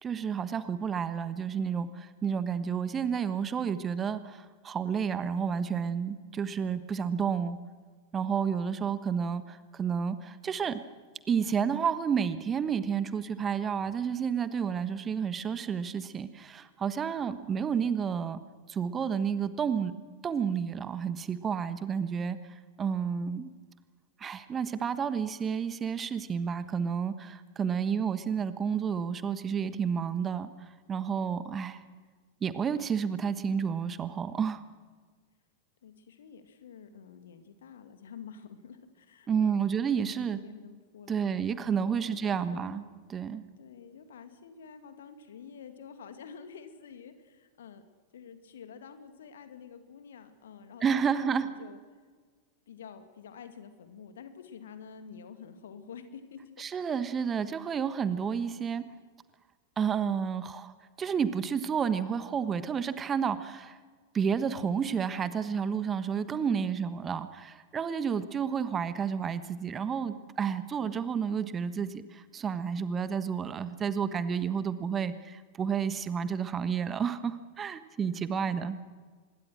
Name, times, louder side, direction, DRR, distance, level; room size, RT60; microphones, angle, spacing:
voice 1, 0.0-7.6 8.1-10.8 11.3-18.4 18.7-19.9 20.2-22.4 22.8-23.5 24.2-30.5 30.9-31.8 32.4-34.6 39.3-40.4 41.1-42.8 43.1-43.4 50.8-51.5 56.6-58.8 59.8-60.7 61.0-63.8 64.1-78.8, right 7 dB, 20° right, 13 dB, 1.3 m, -30 dB
voice 2, 27.6-28.0 35.8-39.6 40.1-41.4 41.8-42.7 43.6-47.8 48.1-51.8 52.7-56.7 66.3-66.7 78.2-78.6, left 7 dB, 65° left, 8 dB, 2.2 m, -48 dB
25.5 x 21.5 x 6.2 m, 1.5 s
figure-of-eight pair, 90°, 0 cm